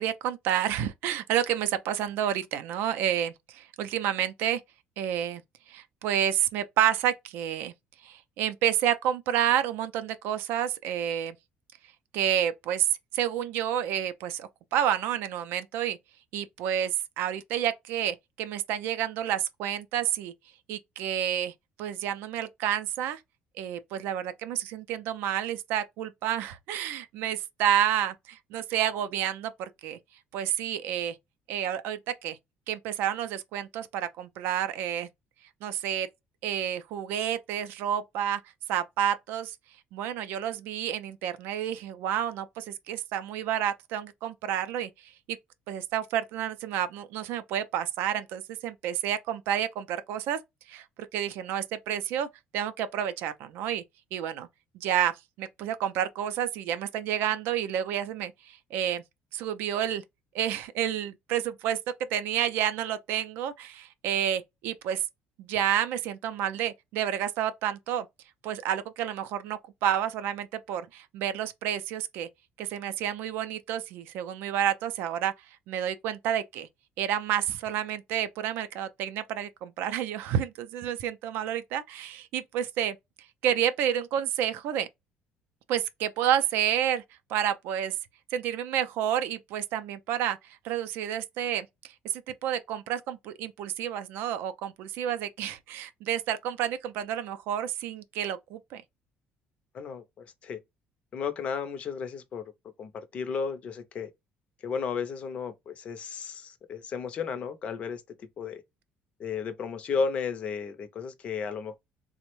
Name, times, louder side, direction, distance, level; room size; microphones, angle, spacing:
voice 1, 0.0-4.6 5.0-5.4 5.7-7.7 8.0-11.4 12.1-12.9 13.1-16.0 16.3-20.3 20.7-21.5 21.8-23.2 23.6-30.0 30.3-31.2 31.5-32.4 32.7-35.1 35.6-36.1 36.4-38.4 38.7-39.6 39.9-45.1 45.7-50.4 50.7-50.8 51.1-52.3 52.5-53.8 54.1-54.5 54.8-55.1 55.4-59.0 59.3-60.0 60.3-61.8 62.1-65.0 65.4-68.1 68.4-72.3 72.6-75.3 75.7-76.7 77.0-83.0 83.4-84.9 85.7-87.0 87.3-87.9 88.3-91.9 92.3-98.8, right 10 dB, 70° right, 0.4 m, -29 dB
voice 2, 99.7-100.6 101.1-102.4 102.8-104.1 104.6-108.0 108.4-108.6 109.2-111.7, left 5 dB, 35° left, 0.4 m, -33 dB
3.4 x 2.1 x 3.0 m
cardioid pair, 175°, 4 cm